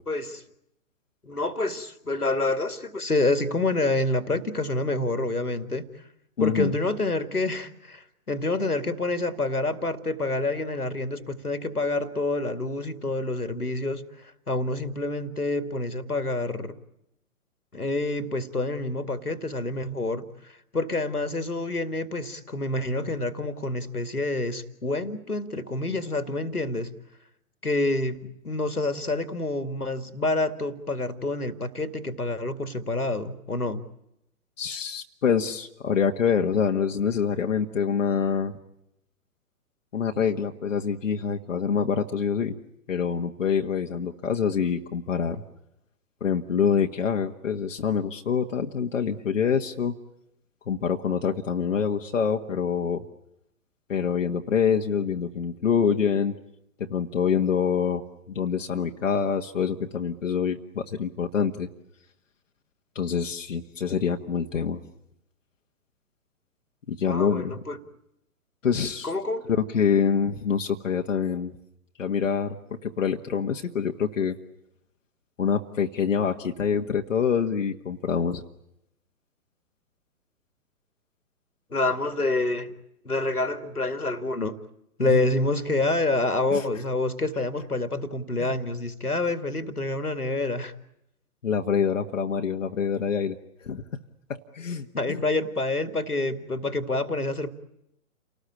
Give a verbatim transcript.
Pues, no, pues, pues, la, la verdad es que pues eh, así como en la, en la práctica suena mejor, obviamente, porque Ujú. entre uno tener que, entre uno tener que ponerse a pagar aparte, pagarle a alguien el arriendo, después tener que pagar toda la luz y todos los servicios, a uno simplemente ponerse a pagar eh, pues todo en el mismo paquete sale mejor, porque además eso viene, pues, como me imagino que vendrá como con especie de descuento, entre comillas, o sea, tú me entiendes, que nos sa- sale como más barato pagar todo en el paquete que pagarlo por separado, ¿o no? Pues habría que ver, o sea, no es necesariamente una, una regla pues así fija de que va a ser más barato sí o sí, pero uno puede ir revisando casas y comparar, por ejemplo, de que, ah, pues esta me gustó, tal, tal, tal, incluye eso, comparo con otra que también me haya gustado, pero, pero viendo precios, viendo qué incluyen, de pronto viendo dónde están ubicadas, todo eso que también pues hoy va a ser importante. Entonces, sí, ese sería como el tema. Y ya Ah, luego, bueno, pues, pues ¿cómo, cómo? creo que nos tocaría también ya mirar, porque por electrodomésticos yo creo que una pequeña vaquita ahí entre todos y compramos. Le damos de, de regalo de cumpleaños a alguno. Le decimos que ah, a, a vos, a vos que estallamos para allá para tu cumpleaños. Dice que, a ver, Felipe, traiga una nevera. La freidora para Mario, la freidora de aire. Air fryer para él, para que, para que pueda ponerse a hacer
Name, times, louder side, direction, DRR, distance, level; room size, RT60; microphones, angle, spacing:
voice 1, 0.1-0.4 1.2-5.9 6.4-16.8 17.7-20.3 20.7-26.9 27.6-33.8 67.1-67.8 69.0-69.5 81.7-82.7 83.0-84.6 85.0-90.7 94.9-97.5, left 2 dB, 85° left, 10 dB, 2.2 m, -27 dB
voice 2, 6.4-6.8 34.6-38.5 39.9-42.6 42.9-45.4 46.2-49.9 50.7-53.0 53.9-56.3 56.8-61.7 62.9-64.8 66.9-67.6 68.6-69.1 69.5-71.5 72.0-74.4 75.4-78.4 85.0-85.2 86.5-86.6 88.4-88.5 91.4-93.4 93.6-94.0 94.3-95.2, left 6 dB, 55° left, 3 dB, 1.6 m, -26 dB
30.0 x 19.0 x 8.9 m, 0.83 s
figure-of-eight pair, 125°, 44 cm